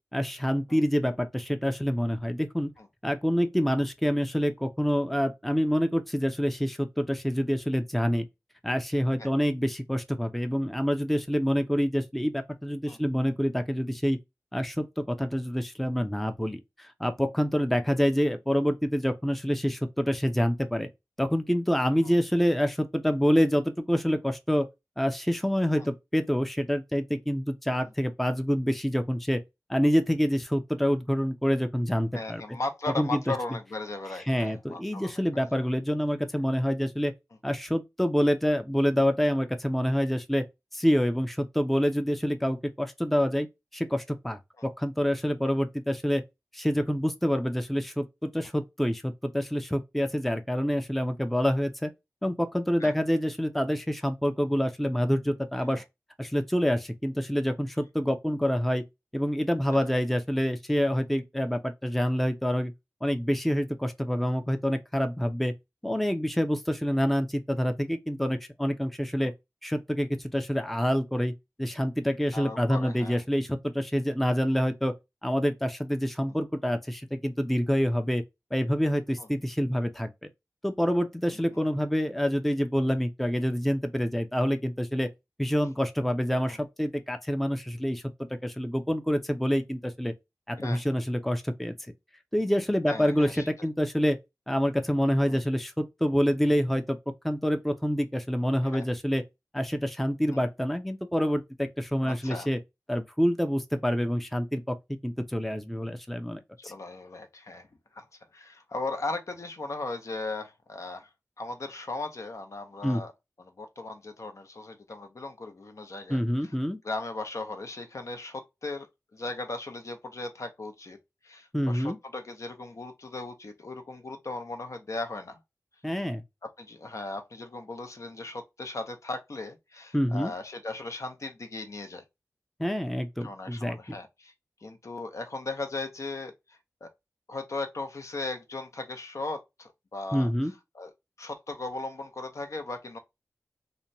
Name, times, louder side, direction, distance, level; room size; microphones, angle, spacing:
voice 1, 0.1-2.7 3.0-8.3 8.6-14.2 14.5-20.9 21.2-24.7 25.0-29.4 29.7-32.4 33.0-33.2 34.3-37.1 37.4-40.4 40.7-43.5 43.7-46.2 46.5-51.9 52.2-55.8 56.2-58.8 59.1-62.7 63.0-65.5 65.8-69.3 69.6-71.3 71.6-74.9 75.2-78.2 78.5-80.3 80.6-85.1 85.4-88.0 88.4-90.1 90.5-91.7 92.3-94.2 94.5-97.0 97.2-99.2 99.5-102.6 102.9-104.8 105.0-106.7 112.8-113.0 116.1-116.8 121.5-122.0 125.8-126.2 129.9-130.3 132.6-134.0 140.1-140.5, equal, ahead, 0.5 m, -27 dB
voice 2, 32.1-35.7 44.6-44.7 52.8-52.9 55.7-55.8 59.7-59.9 72.3-73.2 76.3-76.4 79.2-79.3 86.5-86.6 90.6-90.8 92.9-93.5 95.3-95.4 98.7-98.9 100.3-100.4 102.0-102.5 106.6-107.7 107.9-108.1 108.3-111.1 111.4-113.1 113.4-116.2 116.8-118.9 119.1-121.0 121.2-125.4 126.6-132.0 133.2-134.3 134.6-136.9 137.3-140.3 140.7-140.9 141.2-143.0, left 2 dB, 60° left, 0.6 m, -37 dB
2.8 x 2.2 x 2.6 m
wide cardioid pair, 70°, 6 cm